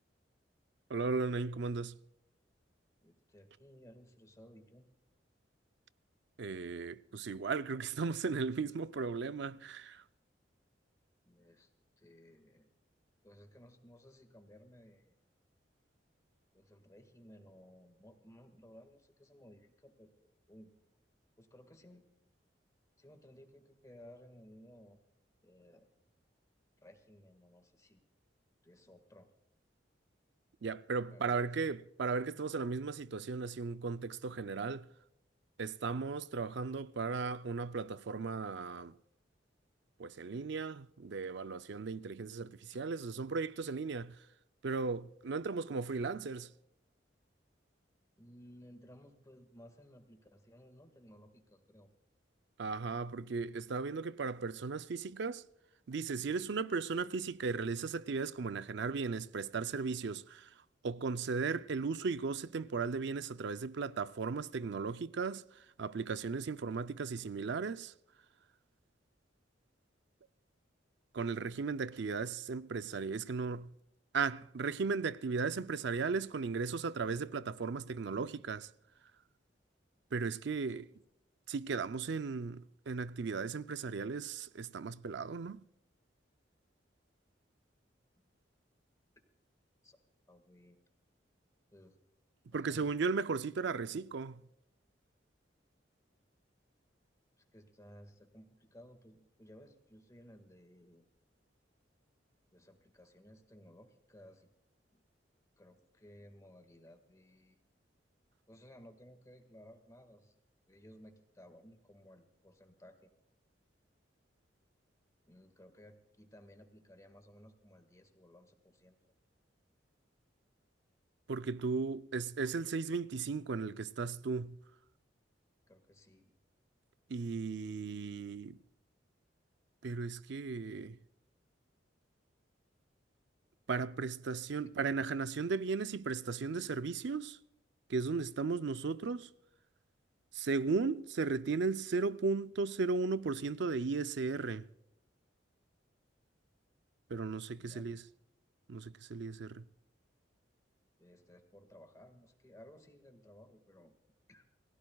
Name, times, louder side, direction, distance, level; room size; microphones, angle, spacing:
voice 1, 0.9-2.0 6.4-10.0 30.6-34.9 35.6-39.0 40.0-44.3 44.6-46.5 52.6-55.4 55.9-67.9 71.1-73.7 74.1-78.7 80.1-80.9 81.5-85.6 92.5-94.4 121.3-124.6 127.1-128.6 129.8-131.0 133.7-137.4 137.9-139.3 140.3-144.7 147.1-148.0 148.7-149.7, right 4 dB, 70° right, 0.5 m, -36 dB
voice 2, 3.0-4.9 11.3-12.7 13.2-15.2 16.5-20.7 21.4-22.1 23.0-25.0 25.4-25.9 26.8-28.0 28.6-29.3 31.1-31.7 48.2-51.9 80.7-80.8 89.8-90.0 90.3-90.8 91.7-92.0 92.5-92.9 97.4-101.1 102.5-104.5 104.9-105.0 105.6-107.6 108.5-110.4 110.7-113.1 115.3-119.0 125.7-126.3 147.6-147.9 151.0-153.9 154.3-154.5, equal, 20° left, 1.8 m, -58 dB
28.5 x 16.5 x 2.3 m
head